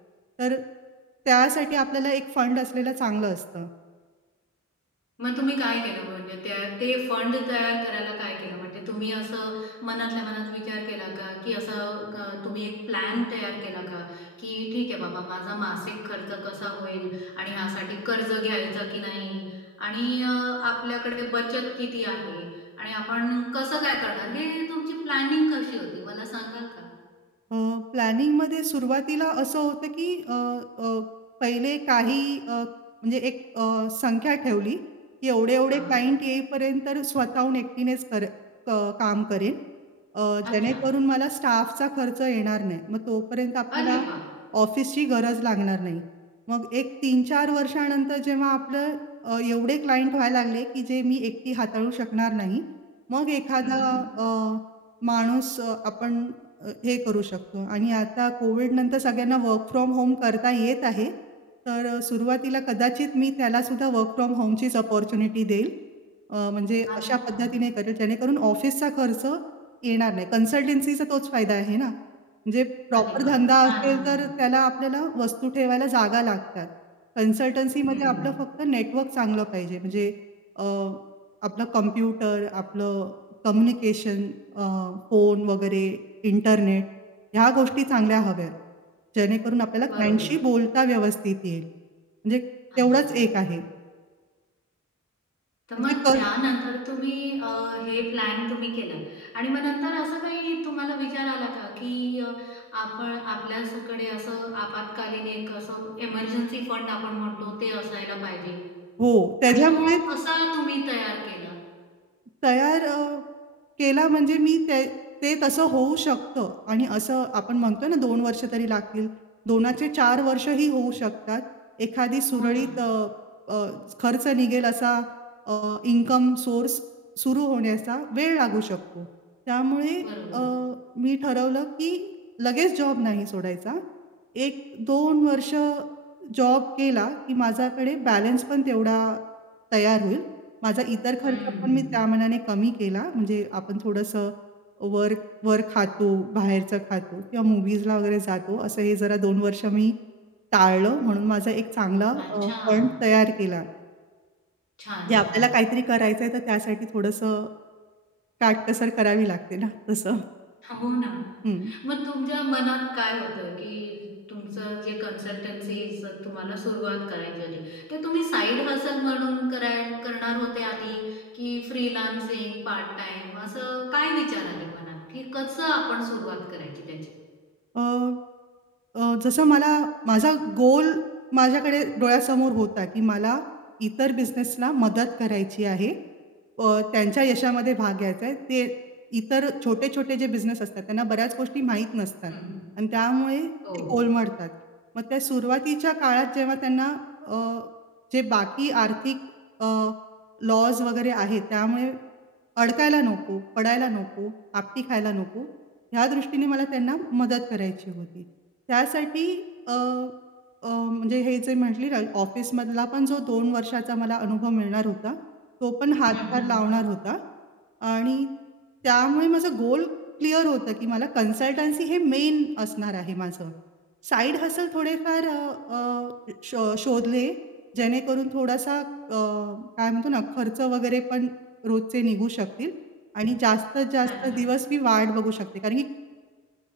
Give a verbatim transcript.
तर त्यासाठी आपल्याला एक फंड असलेलं चांगलं असतं. मग तुम्ही काय केलं म्हणजे त्या ते फंड तयार करायला काय केलं? म्हणजे तुम्ही असं मनातल्या मनात विचार केला का? की असं क तुम्ही एक प्लॅन तयार केला का? की ठीक आहे बाबा माझा मासिक खर्च कसा होईल आणि ह्यासाठी कर्ज घ्यायचं की नाही आणि अ, आपल्याकडे बचत किती आहे आणि आपण कसं काय करणार? हे तुमची प्लॅनिंग कशी होती मला सांगाल का? अ, प्लॅनिंगमध्ये सुरुवातीला असं होतं, की अ, अ, पहिले काही अ, म्हणजे एक अ, संख्या ठेवली, की एवढे-एवढे हां. क्लायंट येईपर्यंत स्वतःहून एकटीनेच कर क काम करेन. अ, अच्छा. जेणेकरून मला स्टाफचा खर्च येणार नाही. मग तोपर्यंत अरे आपल्याला वाह! ऑफिसची गरज लागणार नाही. मग एक तीन चार वर्षानंतर जेव्हा आपलं अ, एवढे क्लायंट व्हायला लागले, की जे मी एकटी हाताळू शकणार नाही. मग एखादा हं, अ, माणूस अ, आपण अ, हे करू शकतो आणि आता कोविडनंतर सगळ्यांना वर्क फ्रॉम होम करता येत आहे. तर अ, सुरुवातीला कदाचित मी त्याला सुद्धा वर्क फ्रॉम होमचीच अपॉर्च्युनिटी देईल. अ, म्हणजे अशा अच्छा. पद्धतीने करेल जेणेकरून ऑफिसचा खर्च येणार नाही. कन्सल्टन्सीचा तोच फायदा आहे ना. म्हणजे अरे प्रॉपर वाह! धंदा छान. असेल तर त्याला आपल्याला वस्तू ठेवायला जागा लागतात. कन्सल्टन्सीमध्ये आपलं हं. फक्त नेटवर्क चांगलं पाहिजे. म्हणजे अ, आपलं कॉम्प्युटर, आपलं कम्युनिकेशन, अ, फोन वगैरे, इंटरनेट ह्या गोष्टी चांगल्या हव्यात. जेणेकरून आपल्याला क्लायंटशी बरोबर. बोलता व्यवस्थित येईल. म्हणजे तेवढंच अच्छा. एक आहे. तर म्हणजे मग क त्यानंतर तुम्ही अ, हे प्लॅन तुम्ही केलं आणि मग नंतर असं काही तुम्हाला विचार आला का, की अ, आपण आपल्याकडे असं आपत्कालीन एक असं इमर्जन्सी फंड आपण म्हणतो ते असायला पाहिजे हो, आणि तो त्याच्यामुळेच कसा तुम्ही तयार केला? तयार अ, केला म्हणजे मी ते ते तसं होऊ शकतं आणि असं आपण म्हणतोय ना दोन वर्ष तरी लागतील. दोनाचे चार वर्षही होऊ शकतात. एखादी हो ना. सुरळीत अ, अ, खर्च निघेल असा अ, इन्कम सोर्स सुरू होण्याचा वेळ लागू शकतो. त्यामुळे अ, बरोबर. मी ठरवलं की लगेच जॉब नाही सोडायचा. एक दोन वर्ष जॉब केला की माझ्याकडे बॅलन्स पण तेवढा तयार होईल. माझा इतर खर्च पण मी त्या हं. मानाने कमी केला. म्हणजे आपण थोडंसं वर वर खातो, बाहेरचं खातो किंवा मूव्हीजला वगैरे जातो. असं हे जरा दोन वर्ष मी टाळलं. म्हणून माझा एक चांगला अ, अच्छा. फंड तयार केला. छान, जे आपल्याला छान. काहीतरी करायचंय तर त्यासाठी थोडंसं काटकसर करावी लागते ना तसं. हो ना. हं. मग तुमच्या मनात काय होतं, की तुमचं जे कन्सल्टन्सीचं तुम्हाला सुरुवात करायची होती, ते तुम्ही साइड हसल म्हणून कराय करणार होते आधी, की फ्रीलान्सिंग, पार्ट टाईम असं काय विचार आले मनात, की कसं आपण सुरुवात करायची त्याची? अ, अ, जसं मला माझा गोल माझ्याकडे डोळ्यासमोर होता, की मला इतर बिझनेसला मदत करायची आहे. अ, त्यांच्या यशामध्ये भाग घ्यायचा आहे. ते इतर छोटे-छोटे जे बिझनेस असतात, त्यांना बऱ्याच गोष्टी माहीत नसतात हं. आणि त्यामुळे हो. ते कोलमडतात. मग त्या सुरुवातीच्या काळात जेव्हा त्यांना अ, जे बाकी आर्थिक लॉज वगैरे आहेत, त्यामुळे अडकायला नको, पडायला नको, आपटी खायला नको, ह्या दृष्टीने मला त्यांना मदत करायची होती. त्यासाठी अ, अ, म्हणजे हे जे म्हटली ना, ऑफिसमधला पण जो दोन वर्षाचा मला अनुभव मिळणार होता, तो पण हातभार हं. लावणार होता आणि त्यामुळे माझं गोल क्लिअर होतं, की मला कन्सल्टन्सी हे मेन असणार आहे माझं. साइड हसल थोडेफार अ, अ, शो शोधले, जेणेकरून थोडासा अ, काय म्हणतो ना, खर्च वगैरे पण रोजचे निघू शकतील आणि जास्तीत जास्त अच्छा. दिवस मी वाट बघू शकते. कारण की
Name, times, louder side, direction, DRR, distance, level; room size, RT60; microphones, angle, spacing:
voice 1, 1.3-3.7 27.5-31.0 31.4-32.7 33.0-34.8 35.2-38.3 38.7-39.6 40.1-44.0 44.5-46.0 46.5-49.0 49.2-52.6 53.1-54.6 55.0-56.3 56.6-61.1 61.7-65.7 66.3-69.4 69.8-71.9 72.5-76.7 77.2-78.3 78.6-80.1 80.6-81.0 81.4-83.1 83.4-86.0 86.2-86.8 87.3-88.5 89.1-91.6 92.2-92.4 92.8-93.7 96.0-96.2 109.0-110.0 112.4-113.2 113.8-114.9 115.2-119.1 119.5-121.4 121.8-123.1 123.5-125.0 125.5-126.8 127.2-129.1 129.5-130.0 130.3-132.1 132.4-133.8 134.3-135.8 136.2-139.2 139.7-140.2 140.6-141.4 141.6-144.3 144.8-149.9 150.5-153.7 155.1-157.5 158.4-160.2 161.4-161.7 177.7-178.2 178.9-181.0 181.3-183.4 183.8-185.9 186.6-188.7 189.1-190.6 190.9-192.3 192.8-193.5 193.9-194.5 194.9-197.7 198.1-199.2 199.6-199.9 200.4-202.0 202.6-205.5 205.9-208.2 208.7-210.1 210.6-215.2 215.6-217.2 217.8-218.3 218.8-219.9 220.2-223.5 224.1-226.1 226.4-227.3 227.7-231.3 231.6-232.7 233.1-235.9, right 4 dB, 35° right, 11 dB, 0.4 m, -24 dB
voice 2, 5.2-22.5 22.8-26.9 35.7-36.0 40.4-40.8 43.7-44.2 53.6-54.0 66.9-67.0 67.3-67.5 72.9-73.1 73.6-74.2 77.9-78.3 89.9-90.3 92.7-92.9 95.7-108.6 109.5-111.6 122.3-122.7 130.0-130.4 141.2-141.9 152.2-152.9 154.8-155.4 160.6-161.2 161.7-177.0 192.3-192.6 193.6-193.9 216.1-216.5 234.0-234.2, equal, 60° left, -4 dB, 3.9 m, -29 dB
18.5 x 6.3 x 6.4 m, 1.5 s
head